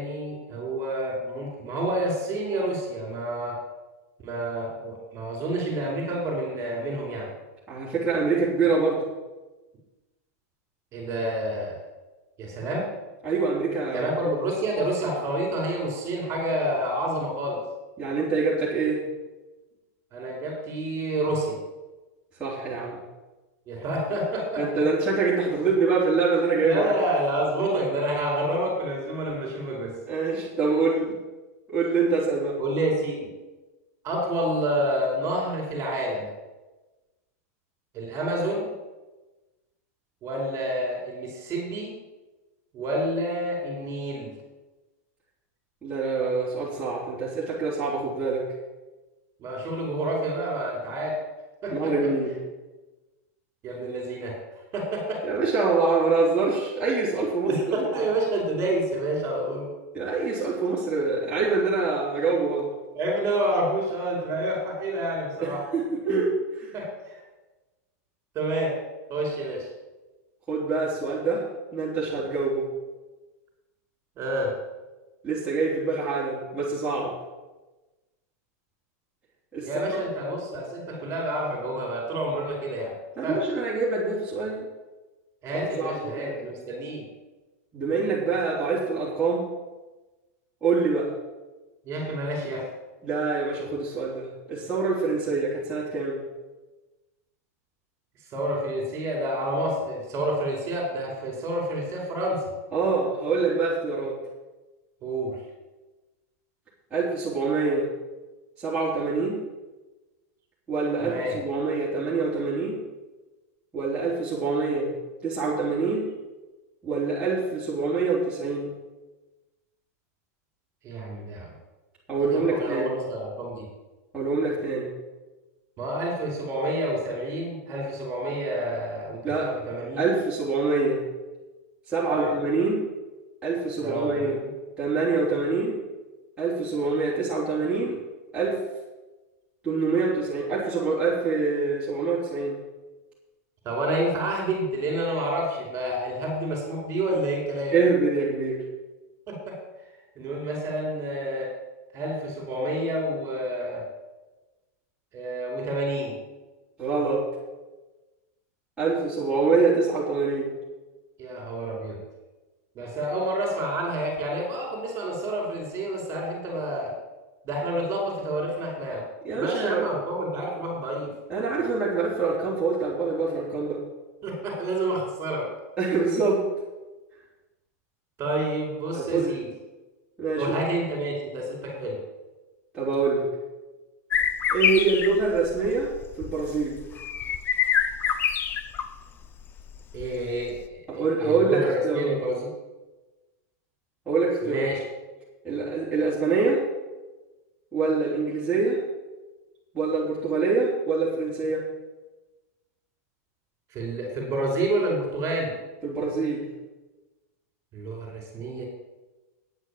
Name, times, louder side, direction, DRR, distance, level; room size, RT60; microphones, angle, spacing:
voice 1, 0.0-3.6 4.2-7.3 10.9-11.8 12.4-12.9 13.9-17.6 20.1-21.6 23.7-24.6 26.6-30.0 32.6-33.3 34.0-36.3 37.9-38.7 40.2-41.9 42.7-44.3 49.4-51.2 51.6-52.1 53.6-54.4 54.7-55.2 57.4-59.7 62.9-65.6 66.7-67.2 68.3-68.8 69.1-69.7 74.2-74.5 79.6-82.9 83.2-83.4 85.4-87.0 91.8-92.7 98.3-102.5 105.0-105.4 111.0-111.4 120.8-121.5 122.3-123.7 125.8-130.0 132.1-132.3 133.8-134.5 143.6-147.8 149.3-149.6 150.1-151.5 151.9-153.8 155.1-156.1 161.2-162.0 162.7-166.9 167.4-169.0 169.3-171.1 174.2-175.5 178.2-179.5 180.4-182.0 189.9-192.5 194.4-194.8 203.7-205.5 207.7-208.7, right 1 dB, 30° right, 1 dB, 5.1 m, -29 dB
voice 2, 7.7-9.0 13.2-14.1 18.0-19.0 22.4-23.0 24.6-26.8 30.1-31.1 31.7-32.5 45.8-48.5 51.7-52.3 55.2-58.1 59.9-62.7 65.4-66.8 70.5-71.4 71.7-72.7 75.2-77.1 79.5-80.0 83.2-84.7 85.5-86.4 87.7-89.5 90.6-91.1 93.0-96.2 102.7-104.2 106.9-107.9 108.6-109.4 110.7-112.8 113.7-114.9 115.2-116.1 116.8-118.7 122.1-123.0 124.1-124.9 129.2-129.5 130.0-131.0 131.9-132.8 133.4-134.4 134.8-135.8 136.4-138.0 138.3-138.6 139.6-142.5 147.7-148.6 156.8-157.2 158.8-160.5 169.2-169.9 171.3-173.8 175.8-176.5 178.9-179.3 180.2-180.5 182.7-183.2 184.5-185.9 186.2-186.8 190.9-192.2 194.1-194.7 195.4-196.6 197.7-198.8 199.7-201.6 205.8-206.4, right 4 dB, 15° right, -10 dB, 3.7 m, -25 dB
sound 1, 184.1-189.0 189.2-190.3, left 8 dB, 25° left, 0.7 m, -26 dB
9.7 x 7.9 x 8.7 m, 1.1 s
supercardioid pair, 140°, 9 cm